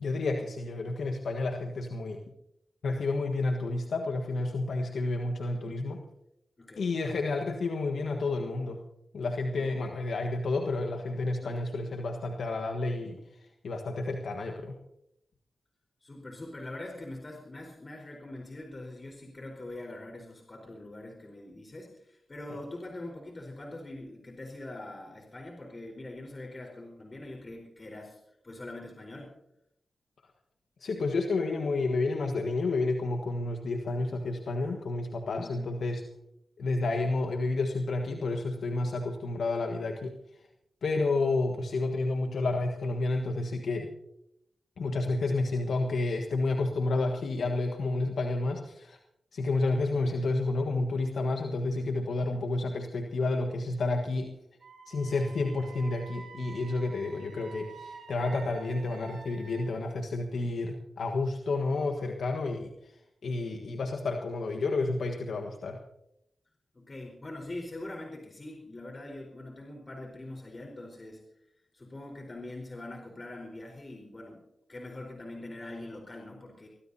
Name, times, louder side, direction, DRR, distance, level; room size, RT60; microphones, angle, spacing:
voice 1, 0.0-2.2 2.8-6.0 6.8-8.8 9.1-14.8 22.5-22.6 30.8-36.0 36.6-40.4 40.8-43.9 44.8-49.0 49.3-54.3 54.9-62.9 63.2-65.8, left 2 dB, 80° left, 3 dB, 1.4 m, -30 dB
voice 2, 6.6-6.9 9.5-9.9 11.4-11.6 16.0-29.3 35.3-35.8 53.7-53.9 66.7-71.2 71.7-74.4 74.7-76.7, left 2 dB, 40° left, 0 dB, 4.4 m, -43 dB
Wind instrument woodwind instrument, 54.6-59.7, right 5 dB, 80° right, 4.1 m, -49 dB
24.5 x 18.5 x 2.8 m, 0.80 s
cardioid pair, 45°, 0 cm